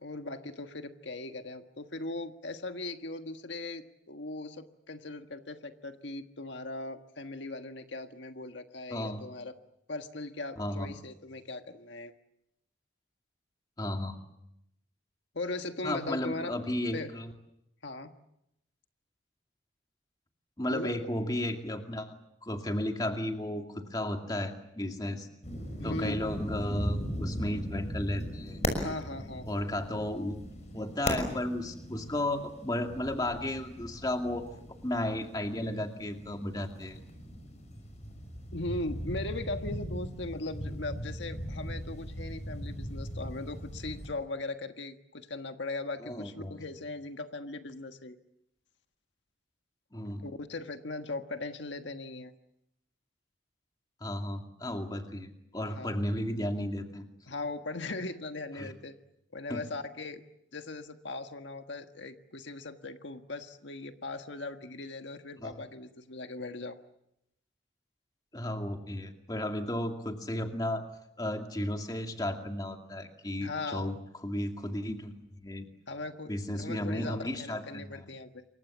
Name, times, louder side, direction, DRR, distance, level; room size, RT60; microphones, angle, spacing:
voice 1, 0.0-9.6 9.9-12.1 15.3-16.5 16.9-17.1 17.8-18.1 20.7-21.1 25.8-26.2 28.7-29.6 38.5-48.2 50.2-52.3 55.7-55.9 57.3-58.9 59.3-60.2 60.5-66.8 73.3-73.9 75.9-78.4, left 2 dB, 80° left, 7 dB, 1.5 m, -39 dB
voice 2, 8.9-9.2 10.6-11.0 13.8-14.2 15.8-17.3 20.6-22.1 22.4-25.3 25.8-28.6 29.5-30.4 30.7-34.5 34.8-37.0 46.0-46.6 49.9-50.3 54.0-55.3 55.5-57.1 58.6-58.7 59.5-59.6 65.4-65.6 68.3-70.9 71.2-74.0 74.2-75.7 76.3-78.1, left 1 dB, 20° left, 4 dB, 2.3 m, -34 dB
sound 1, 25.4-44.1, equal, 35° left, 6.0 m, -38 dB
28.5 x 23.5 x 7.3 m, 0.81 s
head